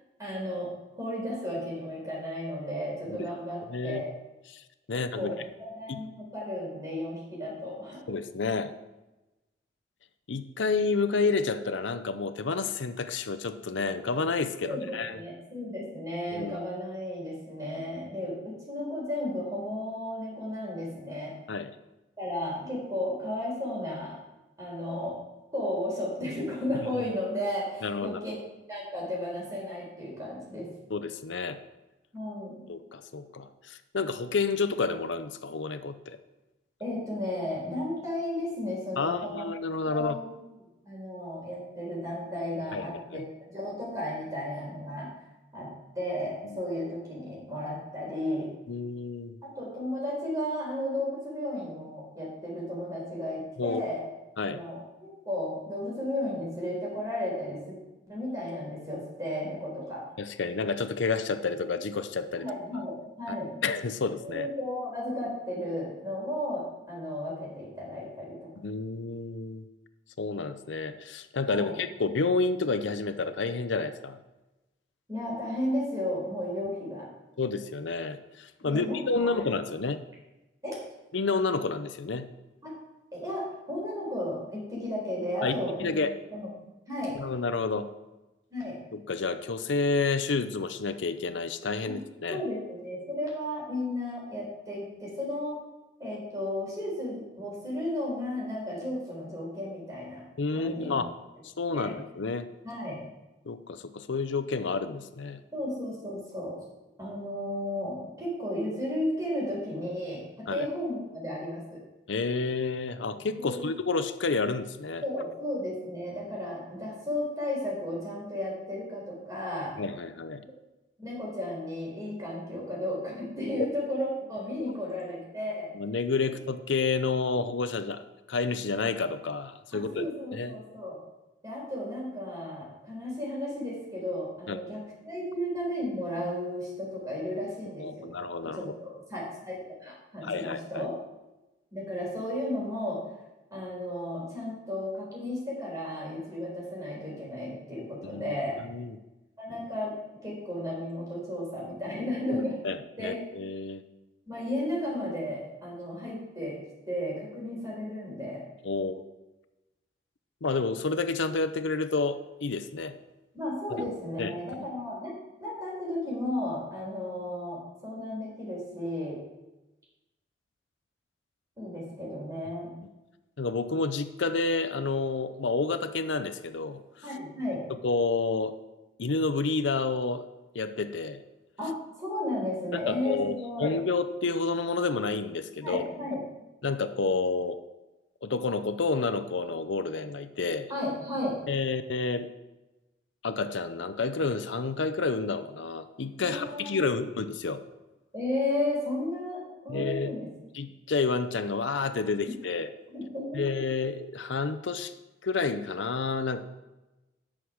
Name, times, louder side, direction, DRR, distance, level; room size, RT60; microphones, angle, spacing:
voice 1, 0.2-0.7 1.0-4.1 5.1-8.1 14.6-21.4 22.2-24.2 24.6-25.2 25.5-28.3 28.7-30.7 32.1-32.6 36.8-39.5 39.8-40.3 40.8-43.2 43.5-45.1 45.5-45.7 45.9-48.5 49.4-54.0 54.4-57.8 58.1-60.0 62.4-63.5 64.2-68.5 71.5-71.8 75.1-77.1 78.6-79.4 80.6-80.8 82.6-82.7 83.1-85.9 86.3-86.5 86.9-87.2 88.5-88.8 91.8-92.0 92.3-95.5 96.0-100.2 100.5-101.0 101.7-101.9 102.6-103.0 105.5-106.6 107.0-110.2 110.5-111.6 113.3-113.7 115.0-119.7 120.4-120.5 121.0-125.7 129.7-131.0 131.4-138.1 138.4-141.0 141.7-143.0 143.5-148.6 149.4-149.9 150.2-152.5 153.0-153.2 154.3-156.6 156.9-158.4 163.3-169.2 171.6-172.7 177.0-177.6 181.6-183.8 185.6-186.2 190.7-191.4 196.2-196.7 198.1-200.3 202.2-202.3 202.9-203.6, left 1 dB, 20° right, -4 dB, 4.4 m, -34 dB
voice 2, 3.7-4.0 4.5-4.6 4.9-5.3 5.9-6.0 8.1-8.7 10.3-15.2 16.3-16.6 21.5-21.7 27.8-28.2 30.9-31.6 32.7-36.2 39.0-40.2 42.7-43.3 46.4-46.6 48.7-49.4 53.6-53.8 54.4-54.6 60.2-62.5 63.3-63.4 63.6-64.5 68.6-69.6 70.2-74.2 77.4-80.0 81.1-82.3 85.4-86.1 87.1-87.9 88.9-92.4 100.4-101.1 101.6-102.5 103.5-105.4 110.5-110.7 112.1-115.0 119.8-120.4 124.6-124.8 125.7-128.0 128.3-130.1 130.3-130.6 134.5-134.6 137.8-138.7 140.2-140.9 148.0-149.0 152.3-153.8 158.6-159.0 160.4-162.9 164.2-164.3 173.4-176.8 177.8-178.5 179.0-180.3 180.5-181.2 182.7-185.9 186.6-187.6 188.2-190.7 191.5-192.3 193.2-197.6 199.7-200.1 200.5-202.7 203.3-204.9 205.2-206.4, left 4 dB, 85° left, 11 dB, 0.6 m, -30 dB
11.5 x 6.4 x 6.3 m, 1.0 s
head